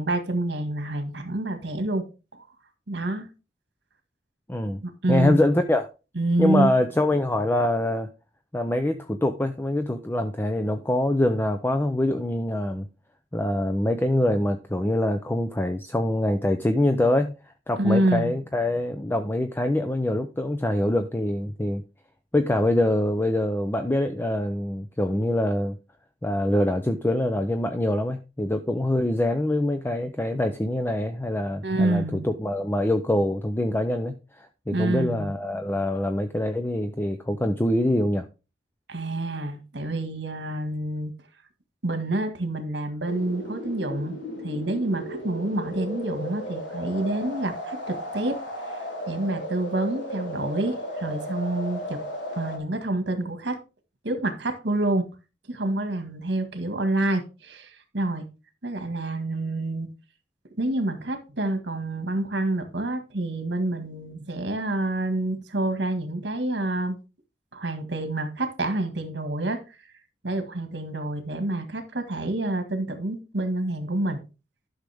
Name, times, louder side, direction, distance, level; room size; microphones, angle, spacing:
voice 1, 0.0-2.1 2.3-2.4 2.9-3.3 4.8-5.5 6.2-6.7 17.8-18.3 31.6-32.2 34.7-35.3 38.9-41.1 41.8-44.2 44.4-48.4 48.6-52.0 52.3-53.6 54.0-55.1 55.5-58.2 58.6-59.9 60.6-67.0 67.5-69.6 70.2-74.2, right 1 dB, 65° right, 1.8 m, -27 dB
voice 2, 4.5-4.8 5.1-5.9 6.4-8.1 8.5-12.9 13.3-17.3 17.7-21.8 22.3-25.8 26.2-38.3, left 1 dB, 10° left, 0.5 m, -24 dB
sound 1, 43.0-52.6, equal, 85° left, 3.4 m, -35 dB
12.0 x 6.4 x 3.5 m
head